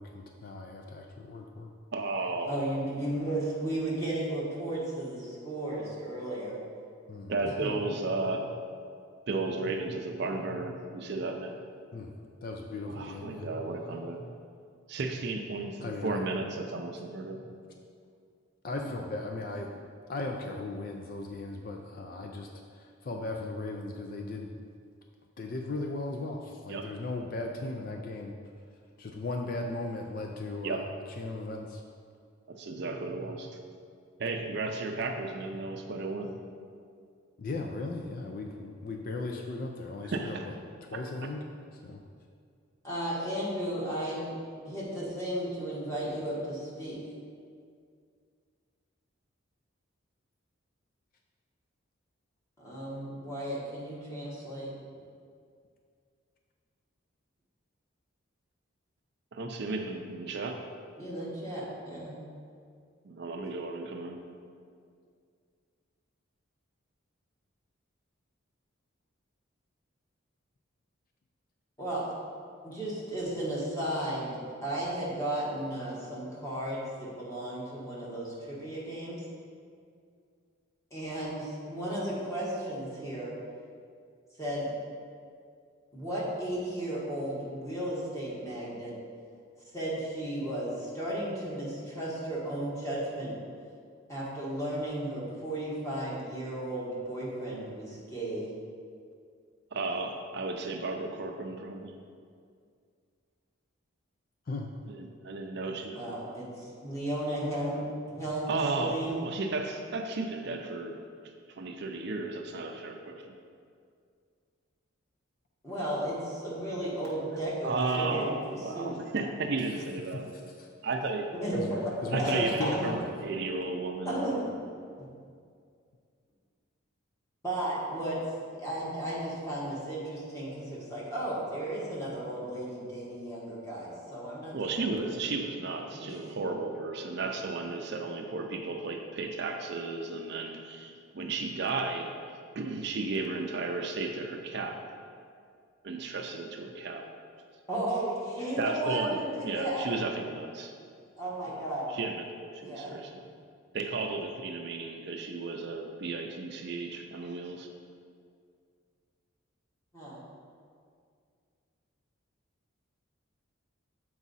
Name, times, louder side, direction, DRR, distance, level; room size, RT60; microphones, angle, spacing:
voice 1, 0.0-1.7 7.1-7.5 11.9-12.1 12.4-13.5 15.8-16.2 18.6-19.8 20.1-24.6 25.4-28.3 28.7-31.8 37.4-40.5 40.8-41.4 41.7-42.0 104.5-104.7 120.1-120.7 121.5-121.7 122.0-123.1, left 2 dB, 45° left, 2 dB, 0.4 m, -37 dB
voice 2, 1.9-2.6 7.3-8.5 9.3-11.5 12.9-14.4 14.9-17.4 26.7-26.9 30.6-30.8 32.5-33.6 34.2-36.3 40.1-40.4 40.9-41.0 59.3-60.6 63.0-64.3 99.7-101.9 104.9-106.0 108.5-111.0 111.5-113.4 117.6-120.3 120.8-121.3 122.1-124.3 134.5-144.8 145.8-147.0 148.6-150.7 151.5-151.6 151.9-153.2 153.7-157.7, right 3 dB, 55° right, 4 dB, 0.5 m, -34 dB
voice 3, 2.4-6.6 7.6-7.7 18.7-18.9 42.8-44.3 44.6-47.0 52.6-54.7 61.0-62.3 71.8-72.1 72.6-79.2 80.9-83.3 84.4-84.7 85.9-88.9 89.7-93.3 94.1-98.5 105.9-107.8 108.1-109.2 115.6-118.3 118.6-119.0 121.3-121.6 122.2-122.9 124.0-124.5 127.4-128.2 128.5-135.1 135.9-136.1 147.7-149.9 151.2-151.9 152.6-153.1 159.9-160.2, right 1 dB, 15° left, -7 dB, 1.5 m, -34 dB
7.2 x 4.7 x 4.1 m, 2.2 s
head